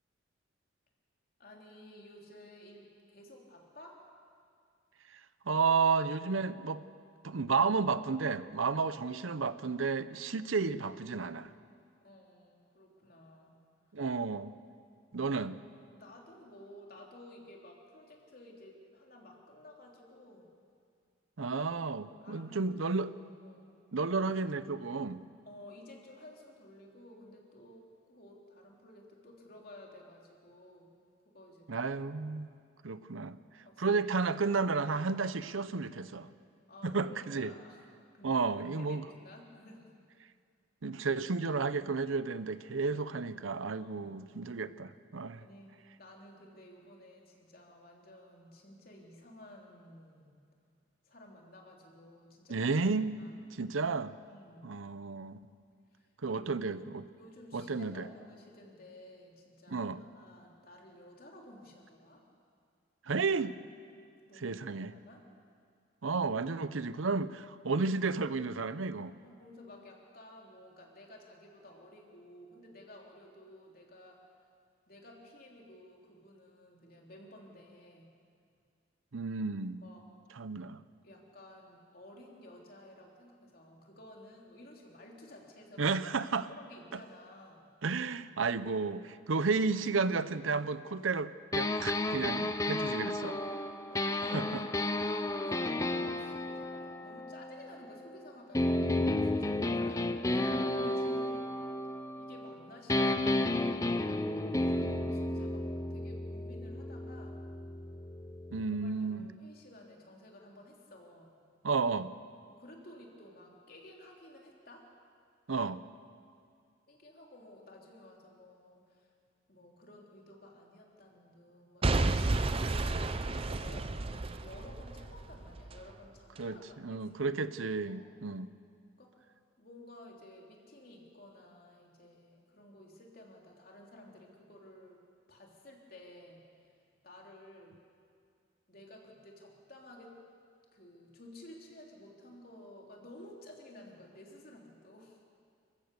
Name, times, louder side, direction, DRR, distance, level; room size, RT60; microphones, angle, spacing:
voice 1, 1.4-4.0 12.0-13.6 16.0-20.5 22.2-22.8 23.4-23.8 25.4-31.0 31.3-31.9 33.6-34.0 36.7-39.9 42.8-43.1 43.8-44.2 45.3-45.7 46.0-50.4 51.0-52.6 53.2-53.7 54.3-54.7 55.9-56.6 57.2-59.9 60.1-62.2 64.3-65.2 67.7-67.9 69.2-74.2 74.9-78.1 79.8-80.1 81.0-85.8 86.4-87.7 93.9-101.4 102.2-103.0 103.2-104.1 104.5-105.6 105.9-107.4 108.8-111.4 112.6-114.9 116.9-119.1 119.5-127.3 127.9-128.2 129.0-129.1 129.6-135.0 135.3-136.7 137.0-137.8 138.7-140.2 140.7-145.2, left 1 dB, 50° left, -1 dB, 3.3 m, -54 dB
voice 2, 5.5-6.8 7.2-11.5 13.9-14.5 15.1-15.6 21.4-23.1 23.9-25.2 31.7-32.5 32.8-36.3 36.8-37.5 38.2-39.1 40.8-45.4 52.5-53.2 53.5-54.2 54.6-55.4 56.2-57.1 57.5-58.1 59.7-60.0 63.0-63.5 64.4-64.9 66.0-69.2 79.1-79.9 80.4-80.8 85.8-86.5 87.8-93.4 94.3-94.6 108.5-109.3 111.6-112.1 115.5-115.8 126.4-128.5, right 4 dB, 90° right, 14 dB, 0.7 m, -32 dB
sound 1, 91.5-98.1 98.5-102.6 102.9-108.6, left 1 dB, 15° left, 0.6 m, -32 dB
Boom / Shatter / Crushing, 121.8-125.8 126.4-126.5, right 2 dB, 30° right, 0.6 m, -32 dB
29.0 x 15.0 x 6.9 m, 2.3 s
head